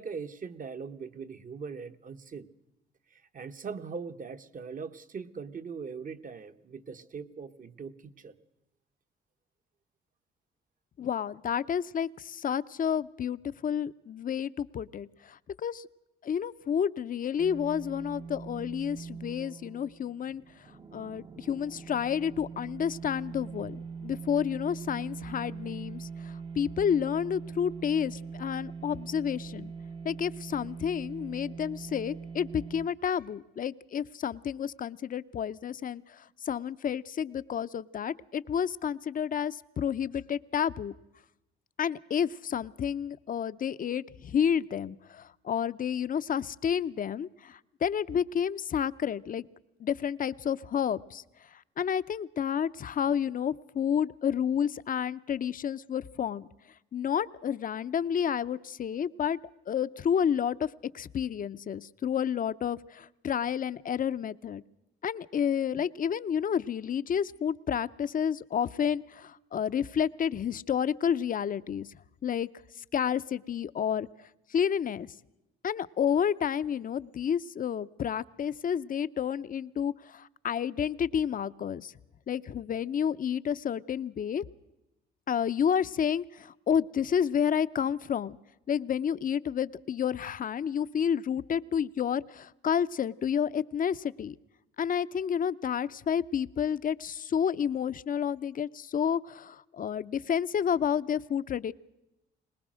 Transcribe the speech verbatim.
Like an ancient dialogue between human and unseen. And somehow that dialogue still continue every time with a step of into kitchen. Wow, that is like such a beautiful way to put it. Because, you know, food really was one of the earliest ways, you know, human uh, humans tried to understand the world. Before, you know, science had names, people learned through taste and observation. Like if something made them sick, it became a taboo. Like if something was considered poisonous and someone felt sick because of that, it was considered as prohibited taboo. And if something uh, they ate healed them or they, you know, sustained them, then it became sacred, like different types of herbs. And I think that's how, you know, food rules and traditions were formed, not randomly, I would say, but uh, through a lot of experiences, through a lot of trial and error method. And uh, like even, you know, religious food practices often uh, reflected historical realities like scarcity or cleanliness. And over time, you know, these uh, practices they turned into identity markers. Like when you eat a certain way, uh, you are saying, oh, this is where I come from. Like when you eat with your hand, you feel rooted to your culture, to your ethnicity. And I think, you know, that's why people get so emotional or they get so uh, defensive about their food tradition.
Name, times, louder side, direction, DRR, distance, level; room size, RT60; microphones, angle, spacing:
voice 1, 0.0-2.5 3.3-8.3, right 5 dB, 40° right, 10 dB, 1.1 m, -40 dB
voice 2, 11.0-15.9 16.2-20.4 20.9-29.7 30.0-40.9 41.8-49.5 49.8-51.2 51.5-56.5 56.9-59.4 59.7-60.7 60.9-64.6 65.0-71.9 72.2-72.5 72.9-74.1 74.5-75.1 75.6-81.9 82.3-84.4 85.3-88.4 88.7-94.3 94.8-101.7, left 8 dB, 45° left, 15 dB, 0.6 m, -30 dB
sound 1, 17.4-32.9, right 5 dB, 25° right, 0.7 m, -42 dB
22.0 x 19.5 x 6.3 m, 0.93 s
cardioid pair, 90°, 20 cm